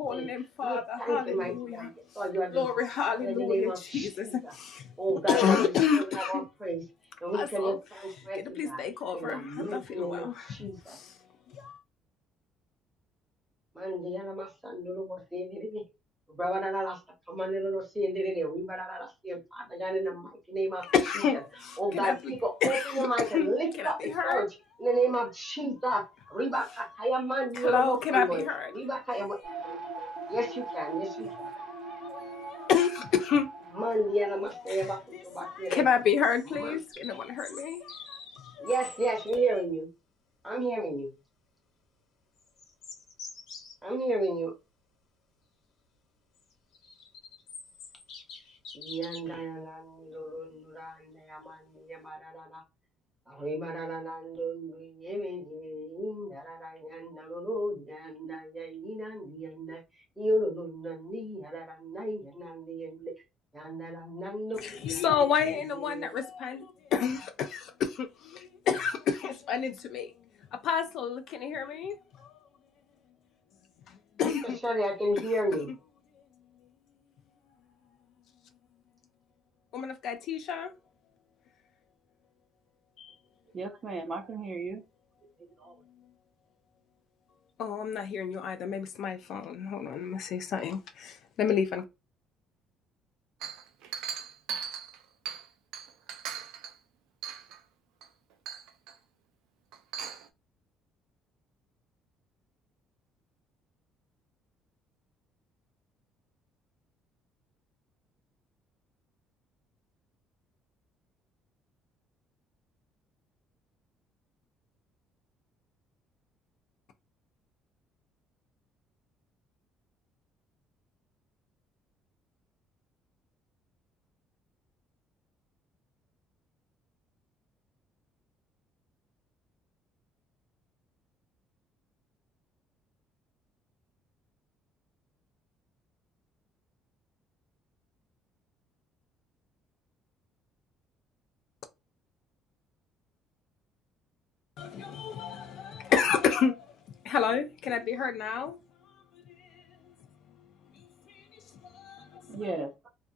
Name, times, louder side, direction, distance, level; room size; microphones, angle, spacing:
voice 1, 0.0-1.9 2.5-4.9 5.3-6.5 7.3-7.8 8.3-11.2 11.5-11.8 20.8-22.3 22.6-24.4 27.5-28.7 30.2-30.3 31.6-33.5 34.7-38.8 64.6-70.1 70.5-72.4 73.9-74.6 79.7-80.7 83.0-83.1 87.6-91.8 144.6-148.6 149.1-149.9 150.7-152.4, left 7 dB, 50° left, 0.3 m, -30 dB
voice 2, 0.6-2.6 3.1-4.5 5.0-5.7 6.0-6.8 7.2-8.8 9.1-11.0 13.7-15.8 16.3-17.0 17.3-20.8 21.8-24.5 24.8-26.0 26.3-28.4 28.7-29.4 30.3-31.5 33.7-35.0 35.2-35.8 36.6-36.8 38.6-39.9 40.4-41.1 43.8-44.5 48.7-52.6 53.3-59.8 60.2-63.1 63.5-65.1 65.7-66.1 74.4-75.7, right 1 dB, 5° right, 0.8 m, -33 dB
sound 1, 29.4-34.5, right 3 dB, 60° right, 0.8 m, -41 dB
sound 2, 36.9-39.5 42.4-43.7 46.5-49.4, left 5 dB, 80° left, 0.9 m, -46 dB
voice 3, 83.5-84.8 85.6-85.8 152.3-152.9, right 3 dB, 30° right, 0.4 m, -36 dB
Chink clink, 93.4-95.5 95.7-96.8 97.2-97.6 98.0-98.1 98.5-99.0 99.7-100.3, right 7 dB, 85° right, 0.4 m, -39 dB
2.6 x 2.3 x 2.5 m
cardioid pair, 175°, 0 cm